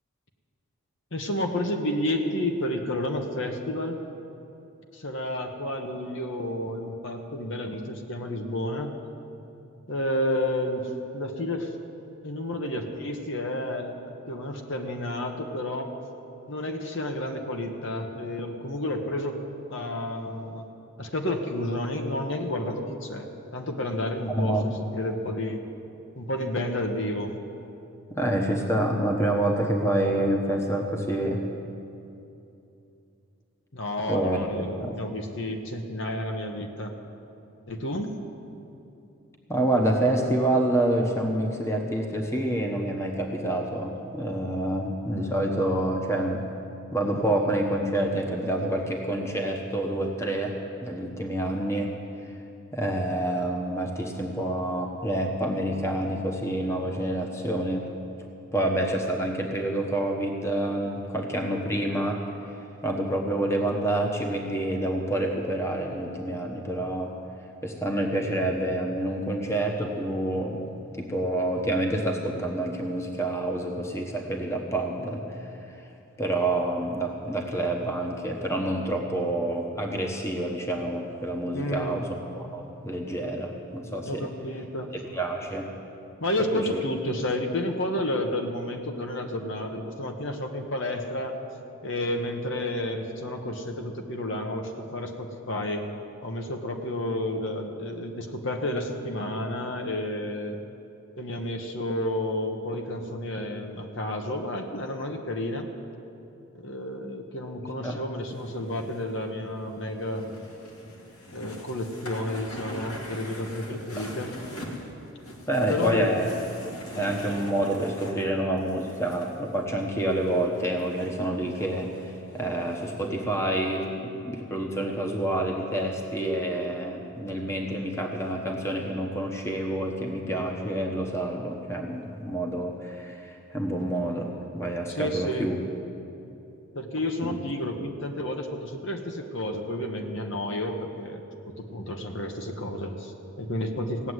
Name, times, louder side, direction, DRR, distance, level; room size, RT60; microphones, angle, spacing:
voice 1, 1.1-4.0 4.9-8.9 9.9-11.7 12.2-14.0 14.3-15.9 16.5-19.4 19.7-20.7 21.0-25.6 26.2-27.3 33.7-36.9 37.7-38.2 81.5-82.0 84.0-84.9 86.2-91.3 91.8-95.9 96.2-100.6 101.2-105.7 106.6-110.3 111.3-114.3 115.7-116.1 134.9-135.5 136.7-144.1, left 1 dB, 55° left, 4 dB, 1.1 m, -31 dB
voice 2, 24.3-24.7 28.1-31.4 34.1-35.0 39.5-46.5 46.9-51.9 52.2-52.3 52.7-57.9 58.5-62.2 62.8-67.1 67.6-70.6 71.0-75.8 76.2-84.3 85.1-85.7 86.5-86.8 107.8-108.0 114.0-114.1 115.5-116.3 117.0-135.6 137.2-137.4, right 1 dB, 10° left, 2 dB, 1.1 m, -28 dB
sound 1, 108.3-123.1, left 1 dB, 80° left, 2.1 m, -43 dB
16.5 x 7.7 x 9.6 m, 2.8 s
head